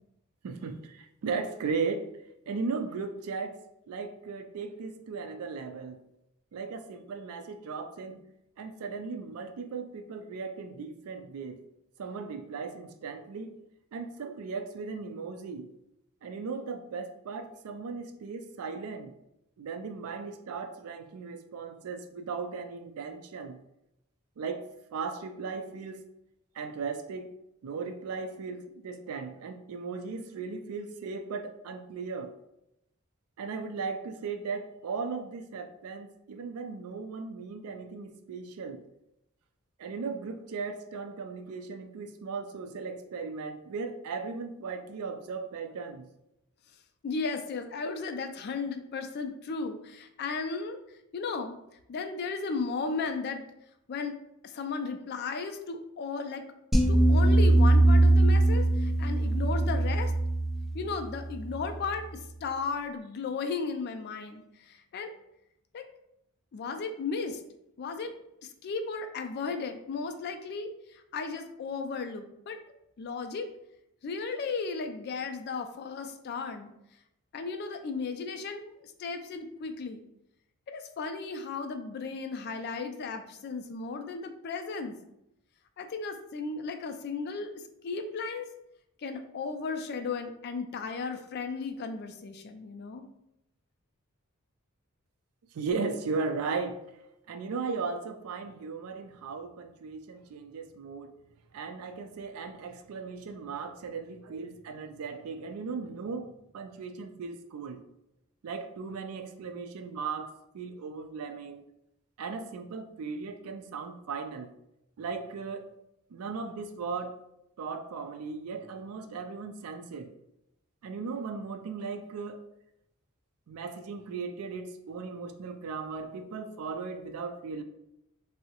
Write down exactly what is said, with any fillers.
That's great. And you know, group chats like uh, take this to another level. Like a simple message drops in, and suddenly multiple people react in different ways. Someone replies instantly, and some reacts with an emoji. And you know, the best part, someone stays silent. Then the mind starts ranking responses without any intention. Like fast reply feels enthusiastic, no reply feels distant, and emojis really feel safe but unclear. And I would like to say that all of this happens even when no one meant anything special. And you know, group chats turn communication into a small social experiment where everyone quietly observes patterns. Yes, yes, I would say that's one hundred percent true. And you know, then there is a moment that when someone replies to all, like to only one part of the message and ignores the rest, you know, the ignored part start glowing in my mind. And like, was it missed? Was it skip or avoided? Most likely, I just overlooked. But logic really like gets the first turn, and you know the imagination steps in quickly. It is funny how the brain highlights the absence more than the presence. I think a sing like a single skip lines can overshadow an entire friendly conversation, you know. Yes, you are right. And you know, I also find humor in how punctuation changes mood. And I can say an exclamation mark suddenly feels energetic, and you know, no punctuation feels cold. Like too many exclamation marks feel overwhelming, and a simple period can sound final. Like uh, none of this word taught formally, yet almost everyone senses it. And you know, one more thing, like uh, messaging created its own emotional grammar. People follow it without real.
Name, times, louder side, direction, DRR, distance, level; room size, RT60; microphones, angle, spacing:
voice 1, 0.4-2.1 2.5-3.6 3.9-6.0 6.5-8.2 8.6-11.6 12.0-13.6 13.9-15.7 16.2-19.1 19.6-23.6 24.4-26.1 26.5-27.3 27.6-32.3 33.4-38.8 39.8-46.1 95.5-96.9 97.3-101.1 101.5-107.8 108.4-111.6 112.2-114.5 115.0-115.7 116.1-117.2 117.6-120.1 120.8-122.4 123.5-127.6, right 4 dB, 90° right, 8 dB, 0.4 m, -37 dB
voice 2, 47.0-50.8 51.1-51.6 51.9-53.4 53.9-54.1 54.4-56.5 56.9-60.1 60.7-65.1 65.7-65.8 66.5-67.4 67.8-68.1 68.6-72.6 73.0-73.5 74.0-76.7 77.3-80.0 80.7-85.0 85.8-88.5 89.0-93.0, left 4 dB, 50° left, 6 dB, 0.3 m, -35 dB
sound 1, 56.7-61.9, right 2 dB, ahead, 0.5 m, -22 dB
3.5 x 2.0 x 2.8 m, 0.82 s
head